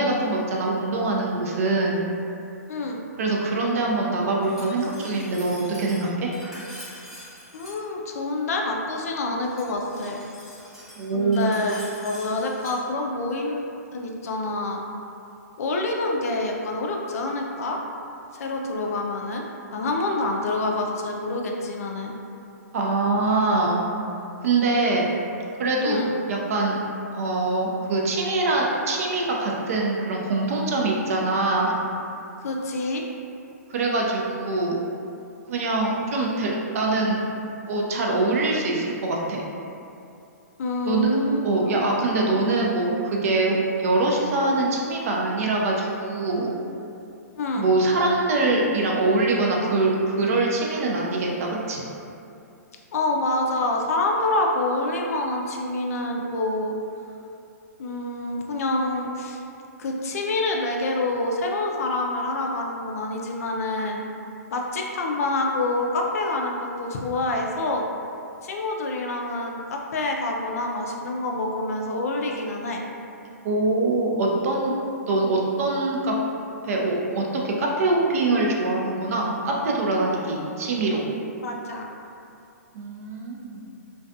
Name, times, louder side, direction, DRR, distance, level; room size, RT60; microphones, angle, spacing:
voice 1, 0.0-2.1 3.2-6.3 11.0-11.5 22.7-23.8 24.4-25.1 25.6-26.8 27.1-31.8 33.7-34.8 35.5-37.2 37.7-39.4 40.9-41.1 41.4-46.5 47.5-51.9 73.4-74.7 75.1-76.1 76.6-81.1 82.7-83.6, right 2 dB, 60° right, -2 dB, 0.5 m, -23 dB
voice 2, 2.7-3.0 7.5-10.2 11.1-14.8 15.6-17.8 18.3-19.4 19.7-22.1 25.8-26.1 32.4-33.0 36.1-36.3 40.6-41.8 47.4-47.7 52.9-56.8 57.8-59.4 59.8-64.0 64.5-67.9 68.4-72.8 81.4-81.9, left 2 dB, 60° left, 1 dB, 0.4 m, -27 dB
Glass, 4.4-7.8 9.4-12.8, equal, 5° right, 0.8 m, -44 dB
2.4 x 2.2 x 2.6 m, 2.6 s
hypercardioid pair, 130°, 9 cm